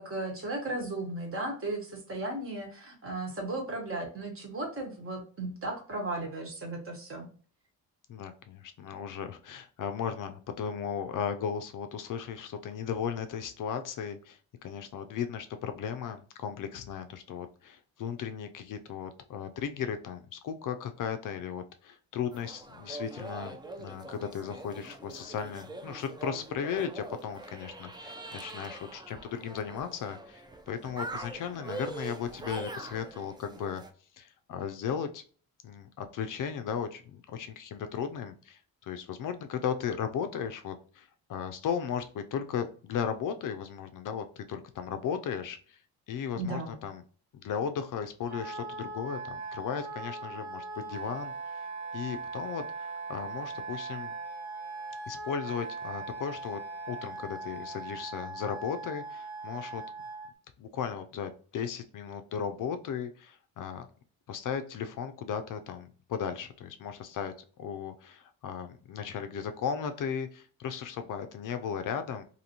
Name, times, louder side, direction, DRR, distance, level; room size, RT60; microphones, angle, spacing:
voice 1, 0.0-7.3 46.4-46.7, right 2 dB, 35° right, 2 dB, 1.2 m, -35 dB
voice 2, 8.1-33.8 34.1-35.2 35.6-45.8 46.1-47.0 47.3-51.3 51.9-54.1 55.1-56.6 56.9-59.8 60.6-63.9 64.3-67.3 67.6-72.2, left 7 dB, 55° left, 8 dB, 0.5 m, -36 dB
sound 1, 22.3-33.9, right 2 dB, 10° right, 0.4 m, -43 dB
Wind instrument woodwind instrument, 48.3-60.3, right 3 dB, 85° right, 1.3 m, -40 dB
2.8 x 2.6 x 2.8 m, 0.42 s
cardioid pair, 75°, 38 cm